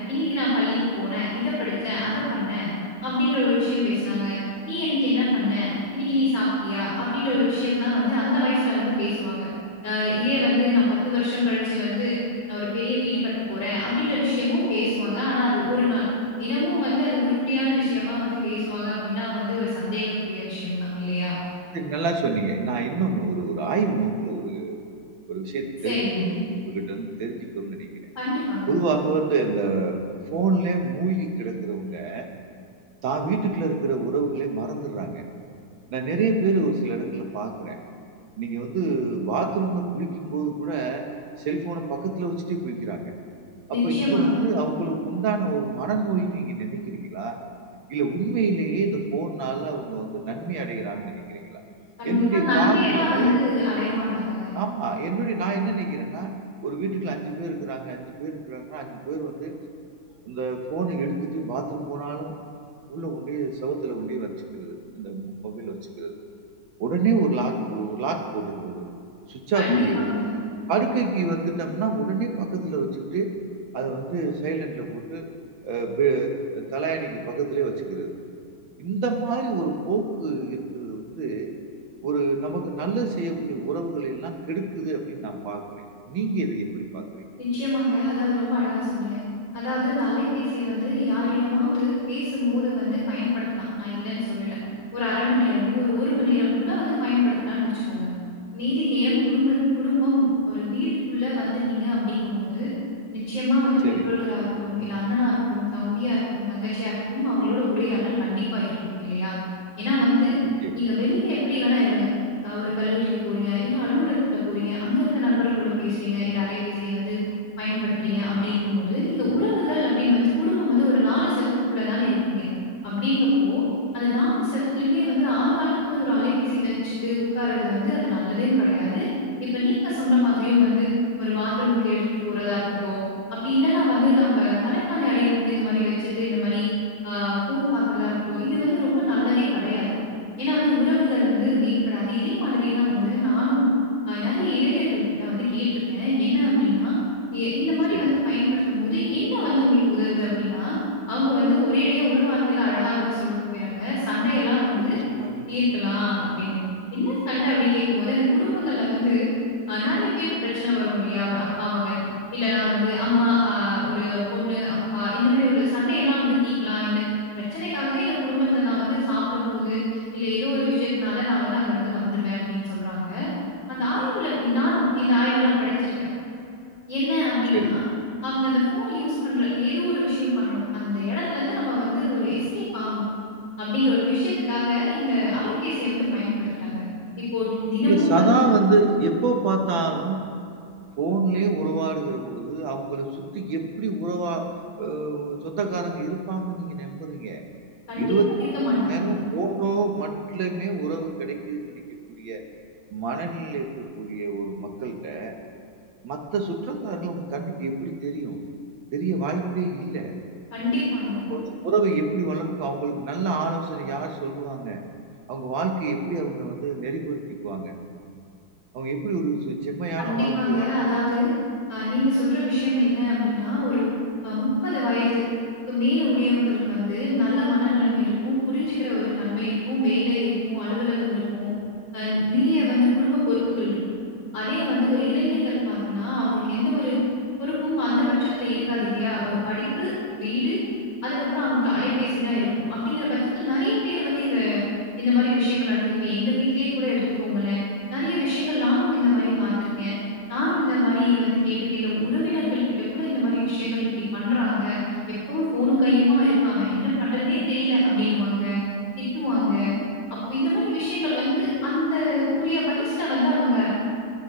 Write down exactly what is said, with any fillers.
இன்னைக்கு நான் பள்ளிக்கு போனேன், இத படிச்சேன், அத பண்ணேன் அப்படின்ற ஒரு விஷயம் பேசுனாங்க. "நீ இன்னைக்கு என்ன பண்ண? இன்னைக்கு நீ சாப்பிட்டியா?" அப்படின்ற ஒரு விஷயம் தான் வந்து அந்த வயசுல வந்து பேசுவாங்க. அ இதே வந்து நான் பத்து வருஷம் கழிச்சு வந்து நான் ஒரு பெரிய வீடு கட்ட போறேன் அப்படின்ற விஷயமும் பேசுவாங்க. ஆனா அது ஒரு நாள். தினமும் வந்து அது உருப்படியான விஷயமா வந்து பேசுவாங்க அப்படின்னா வந்து ஒரு சந்தேகக்குரிய விஷயம் தான் இல்லையா? நல்லா சொன்னீங்க. நான் இன்னும் ஒரு ஒரு ஆய்வு வந்து ஒரு ஒரு விஷயத்த சரிங்க. தெரிஞ்சுக்கணும். உங்ககிட்ட இருந்து தெரிஞ்சுக்கணும்னு நெனைக்கிறேன். கண்டிப்பாங்க. பொதுவாக வந்து இந்த ஃபோன்லே மூழ்கி கிடக்கிறவங்க, தான் வீட்டுக்குள்ள இருக்கிற உறவுகளே மறந்துடுறாங்க. நான் நெறைய பேர் ஒரு சில இடத்துல பார்க்குறேன். நீங்க வந்து பாத்ரூம்ல குளிக்கும்போது கூட செல்ஃபோன பக்கத்துல வச்சுட்டே குளிக்கிறாங்க. அப்ப இது நிச்சயமாங்க. வந்து அவங்களுக்கு உண்டான ஒரு மனநோய்ன்னு நீங்க நினைக்கிறீங்களா? இல்ல உண்மையிலேயே இந்த ஃபோன்னால அவங்க வந்து நன்மை அடைகிறாங்கன்னு நினைக்கிறீங்களா? கண்டிப்பா என்னுடைய நன்மையெல்லாம் பார்வையில வந்து அடைய மாட்டாங்க. ஆமா. என்னுடைய நான் என்ன நினைக்கிறேன்னா, ஒரு வீட்டுக்குள்ள ஐந்து பேர் இருக்கிறாங்க ஐந்து பேர் இருக்கிறாங்கன்னா ஐந்து பேர் வந்து இந்த ஃபோன எடுத்துட்டு பாத்ரூம் போனாலும் உள்ள கொண்டோய் செவுத்துல கொண்டோய் வச்சுக்கிறது. இந்த மொபைல வச்சுக்கிறது. உடனே ஒரு லாக் ஒரு லாக் போட்டுறது. ஸ்விட்ச் ஆஃப் பண்ணிறது. கண்டிப்பாங்க. படுக்கைக்கு வந்துட்டோம்னா, உடனே பக்கத்துல வச்சுக்கிட்டு, அத வந்து சைலன்ட்ல போட்டு அ பெ தலாயணைக்கு பக்கத்திலேயே வச்சுக்கிறது. இந்த மாரி ஒரு போக்கு இருக்கிறது வந்து, ஒரு நமக்கு நல்லது செய்யக்கூடிய உறவுகளை எல்லாம் கெடுக்குது அப்படின்னு நான் பார்க்கிறேன். நீங்க இத எப்படி பார்க்குறீங்க? நிச்சயமாங்க. அதாவது ரொம்ப அழகா சொன்னீங்க. அதாவது இந்த அலைபேசிய வந்து யாரிடமாவது பேசும்போது வந்து பயன்படுத்தலாம். நான் இல்லன்னு சொல்லல. ஒரு அரை மணி நேரம், ஒரு 1 மணி நேரம் கூட வந்து பயன்படுத்தலாம்னு வச்சுக்கோங்க. மீதி நேரம் குடும்பம் குடும்பம் ஒரு வீட்டுக்குள்ள வந்துட்டீங்க அப்படிங்கும்போது, நிச்சயமா வந்து சரிங்க. பெற்றோர்களா இருக்கட்டும், இல்ல அண்ணனா இருக்கட்டும், தம்பியா இருக்கட்டும், தங்கச்சியா இருக்கட்டும், அவங்களோட உரையாடல் கண்டிப்பா இருக்கணும் இல்லையா? ஏன்னா வந்து நிச்சயமா. நீங்க வெளிய எப்படி வேணா இருங்க. அ ஒரு கல்லூரிக்கு போறீங்க, இல்ல அலுவலகத்துல போறீங்க, அங்க இருக்க நண்பர்களோட பேசுறீங்க, இல்ல அலைபேசிய வந்து பயன்படுத்துறீங்க அப்படிங்கும்போது, நீங்க உறவுகள் அப்படின்னு வந்து குடும்பம் வந்து ஒரு நாலு செவுத்துக்குள்ள தானே இருக்கீங்க. அப்படிங்கப்போ, அந்த நாலு செவுத்துலயுமே வந்து ஆளாளுக்கு வந்து ஒரு அலைபேசி வச்சுட்டு உட்கார்றது வந்து அது நல்லதே கிடையாது. இப்ப நீங்க சொன்ன மாதிரியும் வந்து ஒரு பாத்ரூமுக்கு எடுத்துட்டு போறதா இருக்கட்டும், அப்படி இல்லன்னா வந்து நம்ப தலைக்காணி அடியிறதுக்கு இந்த மாரி வச்சுட்டு இந்த மாரி ஆ ஃபோன் பார்க்கறதா இருக்கட்டும், இது வந்து ரொம்ப நல்லதே கிடையாது. ஏன்னா வந்து உறவுகள் வந்து மேம்படாது. இதே மாதிரி தான் வந்து நானும் அ நெறைய இளைஞர்கள் கிட்ட வந்து கேட்டுருக்கேன். என்ன அப்படின்னா, எ இந்த மாரி வந்து சரிங்க. பயன்படுத்தும்போது என்ன வந்து உங்களுக்கு உதவுது அப்படின்னா, அவங்க வந்து ஒரேடியா ஒரு வார்த்தையில அழகா வந்து சொல்லிட்டு போயிறாங்க. சண்டையெல்லாம் வந்து நிச்சயமா. தீர்க்கலாம் அப்படின்னு. என்ன சண்டை அப்படின்னு கேட்கும்போது, அந்த குடும்பங்கள்ல வந்து அ நெறைய பேருக்கு பிரச்சனை வரும் இல்லையா? ஒரு அப்பா, மகன் இல்லன்னா வந்து அம்மா, அ ஒரு பொண்ணு, அப்பா இந்த மாரி ஒரு சண்டையெல்லாம் வந்து தீர்க்கலாம். இந்த பிரச்சனைக்காகவே என் குடும்பத்தில நான் வந்து சாப்பிடும்போது, இல்ல ஏதோ ஒரு விஷயத்தினால நான் வந்து அங்கருந்து வந்துருவேன் அப்படின்னு சொல்றாங்க. அந்த ஆய்வுல நானும் இந்த ஆய்வெல்லாம் படிச்சிருக்கேன். என்ன அப்டின்னா, சரிங்க. அவங்க அந்த ஃபோன் யூஸ் பண்ற ஏதோ ஒரு விஷயம் பண்ணணும். அந்த இடத்துலருந்து நம்ம வந்து ஒரு எஸ்கேப் ஆகணும். அப்டிங்கிற ஒரு விஷயத்துக்காக இந்த அலைபேசிய வந்து பயன்படுத்துறாங்க. இப்போ இல்ல தினமும் சதா வந்து வந்து எப்போ பார்த்தாலும் ஃபோன்லயே உறவாடுகிற பொழுது, அவங்கள சுத்தி எப்படி உறவா அ சொந்தக்காரங்க இருப்பாங்கன்னு நீங்க நம்புறீங்க? கண்டிப்பா இருக்க இருபத்தி நான்கு மணி மாட்டாங்க. நேரம் ஃபோட்டோ மட்டுமே உறவு கிடைக்குதுன்னு நினைக்கக்கூடிய மனநிலையில இருக்கக்கூடிய ஒரு மக்கள்ட்ட, மத்த சுற்றத்தார்கள் உங்க கண்ணுக்கு எப்படி தெரியும்? தெரிய வாய்ப்பே இல்ல. கண்டிப்பாங்க. அப்போ வந்து உறவை எப்படி வளர்க்கணும்? அவங்களுக்கு நல்ல ஆலோசனை யார் சொல்லுவாங்க? அவங்க வாழ்க்கைய எப்படி அவங்க வந்து நெறிப்படுத்திக்குவாங்க? அவங்க எப்படி ஒரு செ செம்மையான வாழ்க்கைய கண்டிப்பாங்க. வாழ்வாங்க? அதாவது அ நீங்க சொல்ற விஷயம் என்ன அப்டின்னா, ஒரு அ முப்பது வயதுக்கு மேல உடையவங்களுக்கு வந்து நல்ல மனநிலைமை இருக்கும். புரிஞ்சுக்கிற ஒரு தன்மை இருக்கும். வேலை இருக்கும், அலுவலகம் இருக்கும். அ நிறைய வந்து குடும்ப பொறுப்புகள் இருக்கும். அதே வந்து ஒரு இளைஞர்கள் பார்த்தீங்கன்னா, அவங்களுக்கு எந்த ஒரு பொறுப்பும் அந்த பட்சத்தில இருக்காது இல்லையா? ஒரு படிப்பு, வீடு, அதுக்கப்புறம் அவங்களுக்கு அலைபேசி தான் இருக்கும். அப்படிங்கிற பட்சத்தில நெறைய பேர் வந்து இந்த இந்த மாரி விஷயங்கள் நடக்குது. இப்ப எங்க வீட்லயே கூட எடுத்துக்கோங்களேன். நெறைய விஷயங்கள் நானும் இந்த மாரி பார்த்துருக்கேன். நானும் இந்த மாரி வந்து கேட்டுருக்கேன். இல்ல உறவினர்கள் கிட்ட கூட இந்த மாரி விஷயங்கள் இப்படி பண்றாங்க. எப்பவும் ஃபோனும் கையுமா இருக்காங்க. என்ன பண்றதுன்னே தெரியல அப்படின்னுவாங்க. திட்டுவாங்க. அப்போ இந்த மாரி விஷயங்கள் வந்து அந்த உரிய வயசுல வந்து அவங்க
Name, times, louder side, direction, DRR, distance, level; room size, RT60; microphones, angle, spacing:
voice 1, 0.1-2.7 3.0-4.4 4.6-9.5 9.8-12.2 12.5-16.1 16.4-21.4 25.8-26.4 28.2-28.8 43.7-44.4 52.0-54.5 69.5-70.3 87.4-89.2 89.5-94.6 94.9-98.1 98.5-102.7 103.1-109.3 109.8-110.4 110.7-112.1 112.4-117.2 117.6-122.5 122.8-123.6 123.9-129.1 129.4-130.9 131.2-133.0 133.3-136.7 137.0-139.9 140.4-143.7 144.1-147.0 147.3-150.8 151.1-155.0 155.5-156.6 156.9-159.3 159.7-162.0 162.3-167.0 167.4-169.8 170.1-173.3 173.7-175.9 176.9-177.8 178.2-183.0 183.6-186.8 187.2-188.4 197.9-198.1 198.5-199.2 210.5-211.3 220.0-221.3 221.7-223.9 224.2-225.2 225.7-231.5 231.9-233.8 234.3-237.0 237.4-240.6 241.0-244.6 245.0-247.6 247.9-250.0 250.3-254.8 255.1-258.6 259.0-259.7 260.1-263.7, left 1 dB, 70° left, -8 dB, 4.3 m, -23 dB
voice 2, 21.7-24.8 25.3-27.9 28.7-32.3 33.0-35.3 35.9-37.8 38.4-41.1 41.4-43.1 43.7-47.4 47.9-51.6 52.1-53.4 54.5-56.3 56.6-59.5 60.3-62.3 62.9-66.2 66.8-68.9 69.3-70.2 70.7-73.3 73.7-75.3 75.6-78.1 78.8-81.5 82.0-85.8 86.1-87.3 103.8-104.1 110.4-110.7 147.9-148.1 154.9-155.5 177.5-177.8 187.8-190.2 191.0-194.5 194.8-197.4 198.0-198.3 198.7-201.8 202.1-202.4 202.9-205.4 206.0-208.4 208.9-210.2 211.3-214.8 215.3-217.8 218.7-220.7, right 4 dB, 75° right, 4 dB, 1.8 m, -27 dB
19.0 x 10.5 x 3.1 m, 2.5 s
omnidirectional pair, 2.2 m